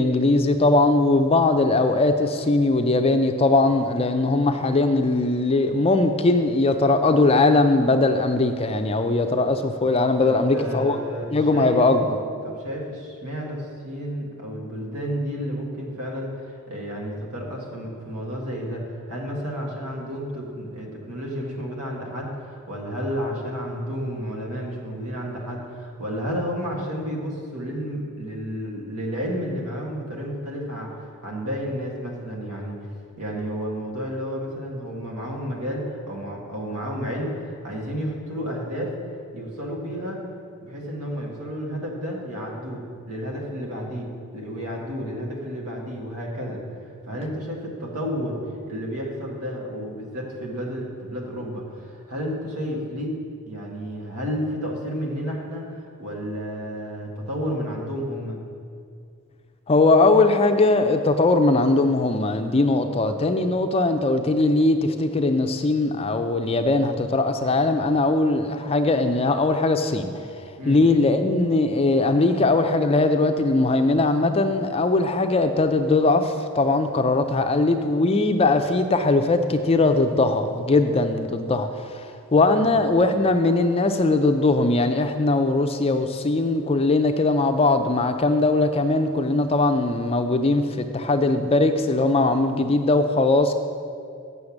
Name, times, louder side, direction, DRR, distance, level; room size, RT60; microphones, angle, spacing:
voice 1, 0.0-11.0 11.3-12.2 59.7-70.1 70.7-82.0 82.3-93.5, left 2 dB, 25° left, 7 dB, 0.4 m, -20 dB
voice 2, 10.2-11.8 12.4-32.8 33.2-38.9 39.3-40.2 40.6-46.6 47.0-48.4 48.7-53.1 53.5-58.4 70.6-70.8 82.5-82.7, equal, 85° right, -1 dB, 1.7 m, -31 dB
6.8 x 6.6 x 7.1 m, 2.3 s
head